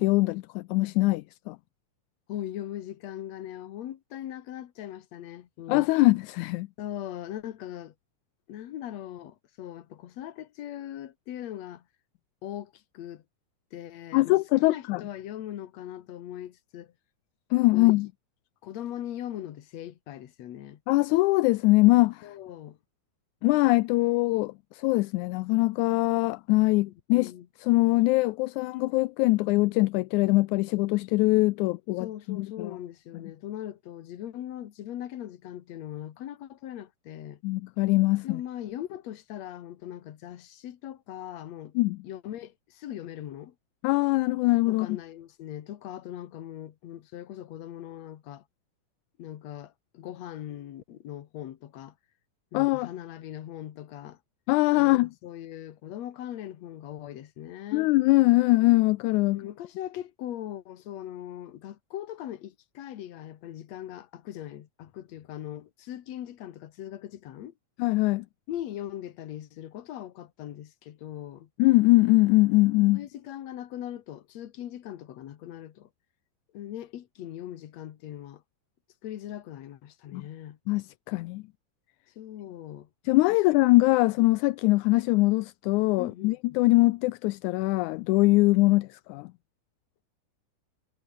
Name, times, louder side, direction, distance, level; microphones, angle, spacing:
voice 1, 0.0-1.6 5.7-6.7 14.1-15.0 17.5-18.1 20.9-22.3 23.4-27.3 27.6-32.7 37.4-38.4 41.8-42.0 43.8-44.9 52.5-52.9 54.5-55.1 57.7-59.4 67.8-68.3 71.6-73.0 80.1-80.2 80.7-81.4 83.1-89.3, left 21 dB, 85° left, 2.0 m, -22 dB
voice 2, 2.3-5.9 6.8-7.9 8.5-11.8 12.4-13.2 13.7-14.4 14.6-16.9 17.7-18.0 18.6-20.8 22.2-22.8 27.1-27.5 32.0-37.4 38.2-41.7 42.0-43.6 44.7-48.4 49.2-51.9 52.5-54.2 54.8-57.9 59.2-67.5 68.5-71.5 72.9-75.9 76.5-78.4 79.0-80.6 82.2-82.9 86.0-86.6, left 11 dB, 65° left, 2.5 m, -40 dB
omnidirectional pair, 3.5 m